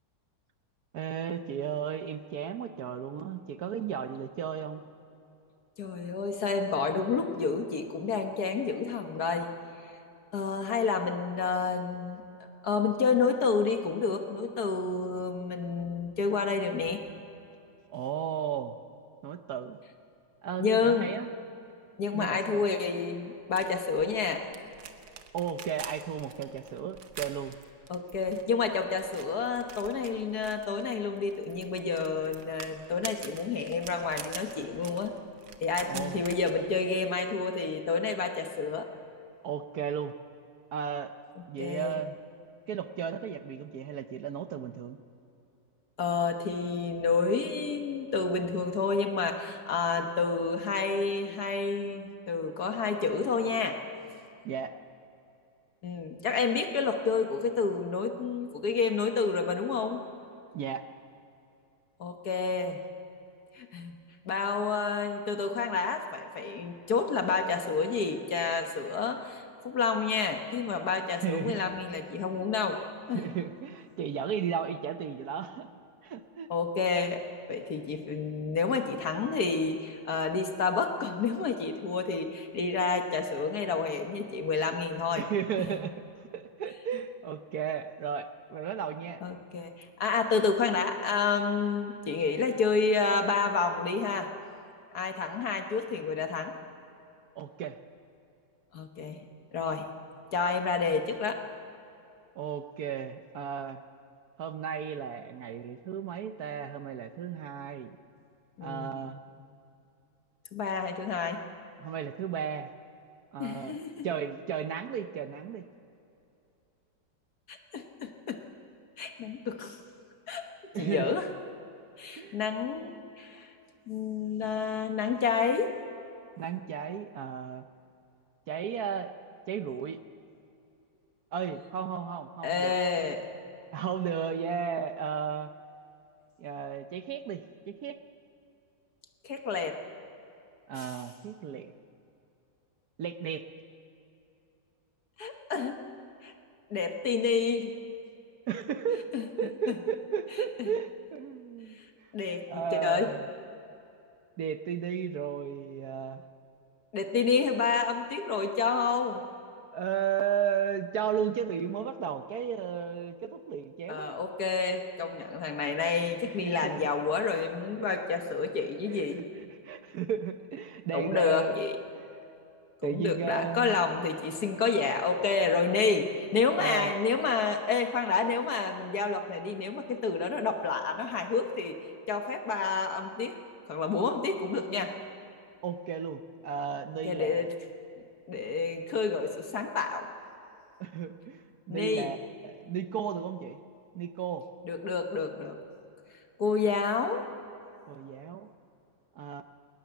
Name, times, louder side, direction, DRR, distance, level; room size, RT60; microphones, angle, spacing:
voice 1, 0.9-4.8 17.9-18.8 19.2-19.8 20.4-21.3 22.1-22.6 25.3-27.6 35.9-36.2 39.4-40.2 40.7-41.1 41.5-42.2 42.7-45.0 54.4-54.7 60.5-60.9 71.2-71.6 72.7-72.9 73.1-75.7 76.0-76.5 85.1-85.9 86.3-89.2 97.4-97.8 102.4-103.8 104.4-108.0 108.6-109.2 111.8-112.7 113.3-115.7 120.7-121.2 122.2-122.4 126.4-127.7 128.5-129.1 129.5-130.0 131.3-132.7 133.7-135.5 136.4-138.0 140.7-141.7 143.0-143.5 148.5-149.1 149.4-152.1 152.5-153.3 154.4-156.2 159.7-164.2 166.2-166.9 167.8-167.9 168.6-169.2 169.5-171.6 172.0-172.1 172.8-173.7 176.6-177.0 185.6-187.5 190.8-192.2 192.4-193.6 193.9-194.5 197.9-198.5 199.2-199.4, right 8 dB, 65° right, 10 dB, 1.1 m, -34 dB
voice 2, 5.8-9.5 10.3-12.2 12.6-17.0 20.6-21.1 22.0-24.4 27.9-35.1 35.6-38.9 41.6-42.0 46.0-53.8 55.8-60.0 62.0-62.8 63.5-63.9 64.3-72.8 73.1-73.3 76.5-77.2 77.5-85.3 89.2-94.3 94.9-96.5 98.7-99.2 99.5-99.9 100.3-101.4 108.6-109.0 110.5-111.4 113.4-114.1 117.5-118.4 119.0-119.8 120.3-120.5 120.8-121.3 122.0-123.5 123.9-125.7 132.4-133.2 139.2-139.8 140.7-140.9 145.2-145.8 146.2-146.3 146.7-147.7 149.1-149.2 149.7-149.8 151.8-151.9 152.1-153.1 156.9-159.2 163.9-169.2 170.9-171.8 172.8-181.7 182.1-183.3 183.7-184.9 187.0-187.5 188.3-190.1 191.7-192.1 194.7-195.6 196.4-197.2, left 5 dB, 60° left, 5 dB, 1.7 m, -29 dB
sound 1, 23.6-36.5, right 8 dB, 85° right, 1.8 m, -46 dB
21.0 x 19.5 x 7.0 m, 2.7 s
omnidirectional pair, 2.0 m